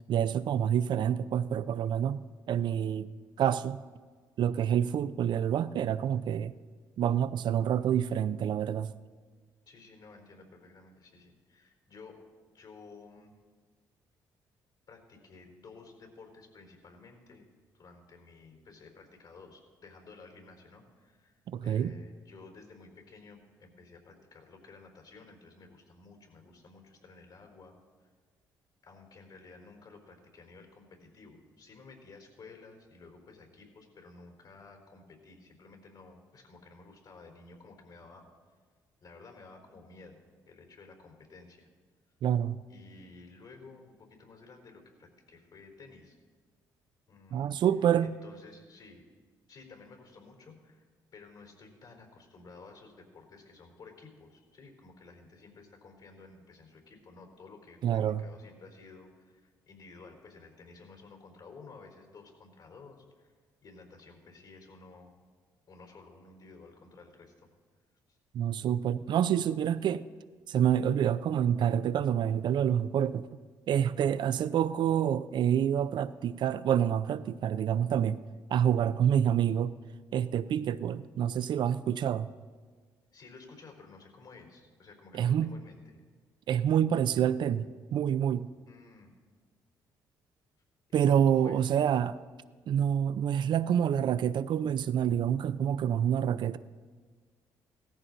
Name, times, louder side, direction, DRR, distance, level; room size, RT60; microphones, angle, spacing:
voice 1, 0.1-2.2 2.5-3.1 3.4-3.8 4.4-6.5 7.0-8.9 21.5-21.9 42.2-42.6 47.3-48.1 57.8-58.2 68.3-70.0 70.5-73.3 73.7-78.2 78.5-79.7 80.1-82.3 85.1-85.5 86.5-88.5 90.9-92.2 92.7-96.6, right 9 dB, 65° right, 15 dB, 0.5 m, -27 dB
voice 2, 9.7-12.2 12.5-13.4 14.9-17.4 17.7-27.8 28.8-38.2 39.0-41.7 42.7-46.2 47.1-47.6 48.0-49.0 49.5-50.8 51.1-63.3 63.6-65.1 65.7-67.3 68.1-68.2 74.0-74.3 83.1-86.0 88.7-89.1 90.9-91.7, left 3 dB, 65° left, 2 dB, 4.2 m, -53 dB
17.0 x 14.0 x 4.0 m, 1.5 s
supercardioid pair, 65°, 8 cm